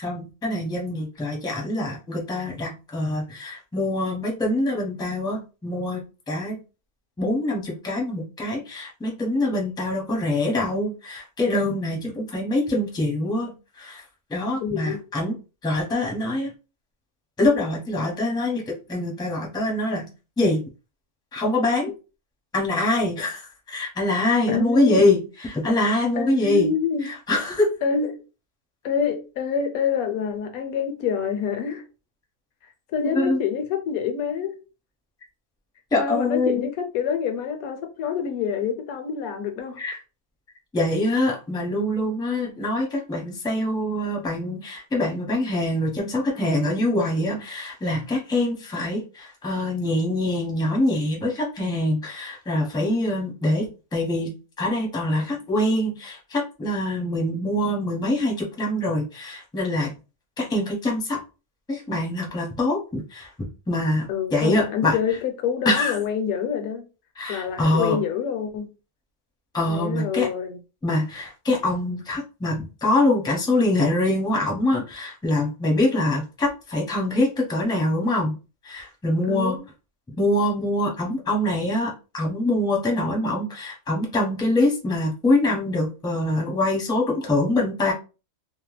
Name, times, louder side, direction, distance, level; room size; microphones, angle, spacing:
voice 1, 0.0-6.6 7.2-13.5 13.8-14.0 14.3-15.4 15.6-16.5 17.4-20.0 20.4-20.6 21.3-21.9 22.5-26.7 27.0-27.7 33.1-33.4 35.9-36.7 39.8-40.0 40.7-54.3 54.6-59.9 60.4-61.2 61.7-65.0 65.6-65.9 67.2-68.0 69.5-70.3 70.8-78.3 78.6-79.6 80.2-87.9, left 1 dB, 5° left, 0.5 m, -24 dB
voice 2, 14.6-15.0 24.5-25.0 26.2-27.1 27.8-28.2 28.8-31.8 32.9-34.6 36.0-39.8 64.1-66.8 67.3-68.7 69.7-70.6 79.3-79.6, left 7 dB, 75° left, 1.1 m, -26 dB
2.9 x 2.1 x 3.2 m
omnidirectional pair, 1.6 m